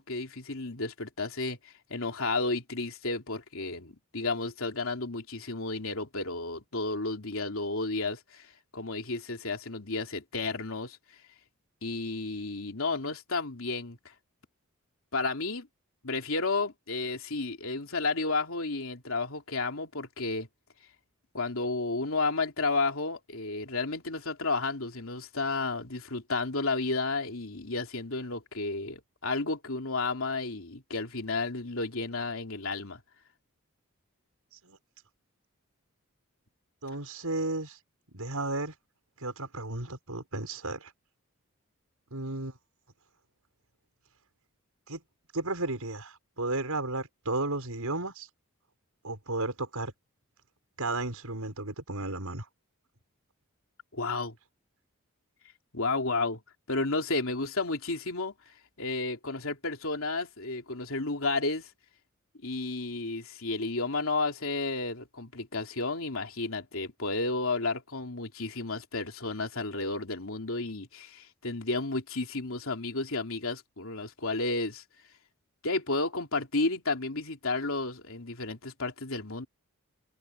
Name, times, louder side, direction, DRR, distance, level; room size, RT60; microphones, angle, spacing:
voice 1, 0.0-8.5 8.7-11.0 11.8-14.1 15.1-15.7 16.0-20.5 21.3-33.0 53.9-54.4 55.7-56.4 56.7-58.3 58.8-61.7 62.4-74.8 75.6-79.5, left 3 dB, 70° left, 3.3 m, -32 dB
voice 2, 36.8-37.8 38.1-38.7 39.2-40.9 42.1-42.5 44.9-45.0 45.3-48.3 49.0-49.9 50.8-52.5, right 2 dB, 85° right, 6.3 m, -33 dB
open air
head